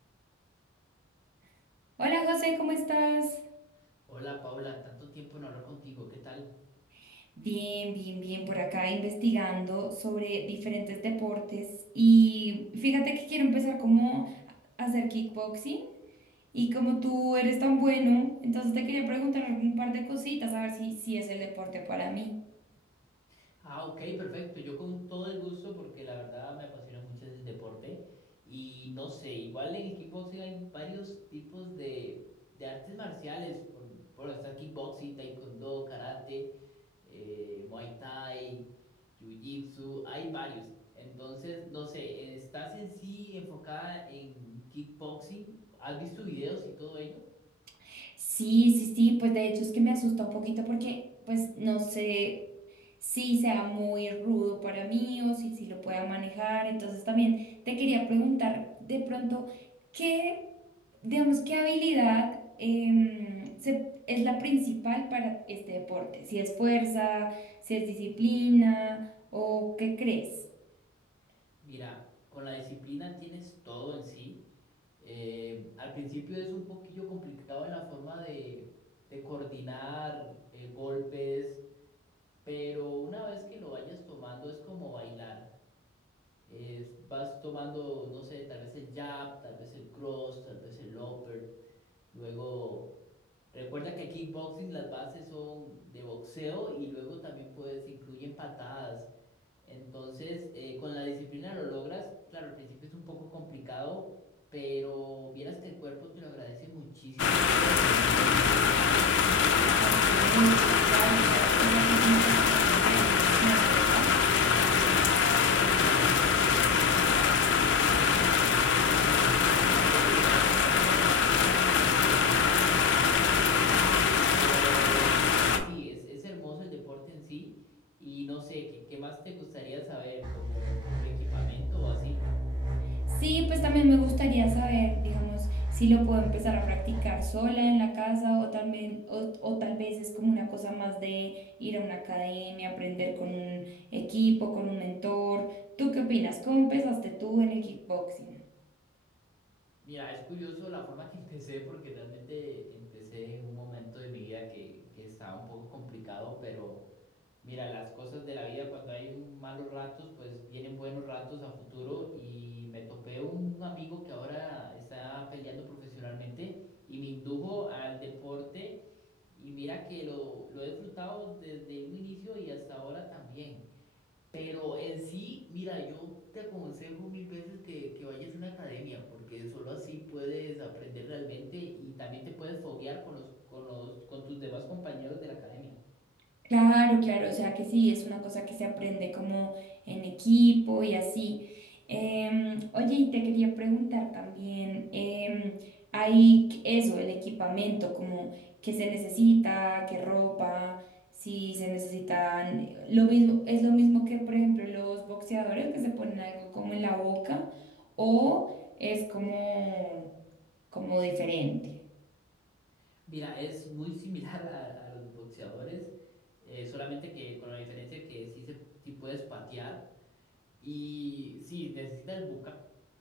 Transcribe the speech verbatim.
Hola José, ¿cómo estás? Hola Paula, tanto tiempo no hablar contigo, ¿qué tal? Bien, bien, bien, por acá investigando sobre diferentes deportes y fíjate que quiero empezar como a hacer kickboxing y como tú eres tan bueno, entonces te quería preguntar un par de cositas a ver si, si es el deporte para mí. Ah, ok, perfecto. Yo con todo el gusto porque la verdad me apasiona mucho ese deporte. Y no sé, igual en el kickboxing hay varios tipos de, de artes marciales. Por, bueno, está kickboxing, taekwondo, karate, eh, muay thai, jiu-jitsu, hay varios. Entonces, no sé, ¿estás en sí enfocada en kickboxing? ¿Has visto videos y todo ello? Sí, sí, sí, pues de hecho es que me asusta un poquito porque pues no sé si sea muy rudo para mí o si, si lo pueda manejar. Entonces también te quería preguntar de pronto, ¿qué, digamos, qué habilidad em, se- es la principal para este deporte? Si es fuerza, si es disciplina o qué crees. Mira, con la disciplina tienes todo en sí. Eh, al principio es un poquillo complicado en la forma de, de coordinar eh, golpes, pero una vez que lo vayas tomando es como bailar. Es- vas tomando, no sé, tal vez el jab, tal vez el cross, tal vez el upper. Luego, recuerda que el kickboxing las bases son de boxeo y luego también pues incluyen patadas. Entonces, eh, con la disciplina lo logras. Claro, al principio es un poco complicado, pero vieras que el cuerpo te lo agradece muchísimo después de un buen tiempo. Ok, claro, claro, con razón se nota que estás súper emocionado, ¿verdad? Pero sí, es, es hermoso el deporte en sí. Y no sé, ¿qué, qué más te gustaría saber? ¿Como, como equipamiento o así? Sí, pues también me gustaría saber, digamos, si lo puedo empezar a practicar sola en la casa o también, o, o tal vez es como una cosa más de ir a una academia, aprender con un equipo, con un mentor. ¿Tú qué opinas? ¿Cómo empezaste tú en el kickboxing? Mira, es curioso la forma que empecé porque realmente empecé en un momento de mi vida que, que estaba un poco complicado, pero mira, las cosas de la vida cuando hay un- malos ratos, pues vienen buenos ratos a futuro y me topé un amigo que ahora está peleando profesionalmente y me indujo al deporte y mira que lo, lo he disfrutado desde un inicio y hasta ahora también. Pero en sí, mira, yo te aconsejo mil veces que, que vayas a una academia, porque solo así puedes aprender realmente y también te puedes foguear con los, con los, con tus demás compañeros de la academia. Claro, claro, o sea que sí, es una cosa que se aprende como en equipo y así. Em, oye, y te quería preguntar también, em, hay eso, el equipamiento, como qué se necesita, qué ropa, si se necesitan, lo mismo, es lo mismo que, por ejemplo, los boxeadores que se ponen algo como en la boca o es como, como diferente. Mira, es muy similar a, a los boxeadores, eh, solamente que con la diferencia que sí, se, sí puedes patear y sí, necesitas bucal.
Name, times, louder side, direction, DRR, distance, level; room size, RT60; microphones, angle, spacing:
voice 1, 2.0-3.4 6.9-11.7 11.9-14.4 14.8-15.9 16.5-22.4 47.8-51.0 51.3-52.4 53.1-59.6 59.9-60.4 61.0-69.1 69.3-70.3 109.8-114.1 133.2-148.4 186.5-200.8 201.2-207.5 208.0-208.4 208.8-210.1 210.7-211.7, right 2 dB, 50° right, 2 dB, 0.6 m, -28 dB
voice 2, 4.1-6.5 23.3-32.2 32.5-36.5 37.0-38.6 39.2-40.7 40.9-47.2 71.6-72.0 72.3-74.3 75.0-78.6 79.1-81.6 82.5-85.5 86.5-91.4 92.1-92.8 93.5-99.0 99.7-104.0 104.5-108.9 115.2-119.1 119.6-122.3 122.8-123.9 124.3-127.5 128.0-132.2 149.8-156.8 157.4-166.5 166.9-168.7 169.4-173.6 174.3-185.7 212.8-215.9 216.4-218.6 218.8-219.8 220.6-222.5, left 1 dB, 15° left, -1 dB, 1.0 m, -42 dB
sound 1, 107.2-125.6, left 6 dB, 60° left, 0.4 m, -24 dB
sound 2, 130.2-137.2, right 1 dB, 25° right, 0.8 m, -31 dB
3.7 x 2.8 x 3.8 m, 0.83 s
head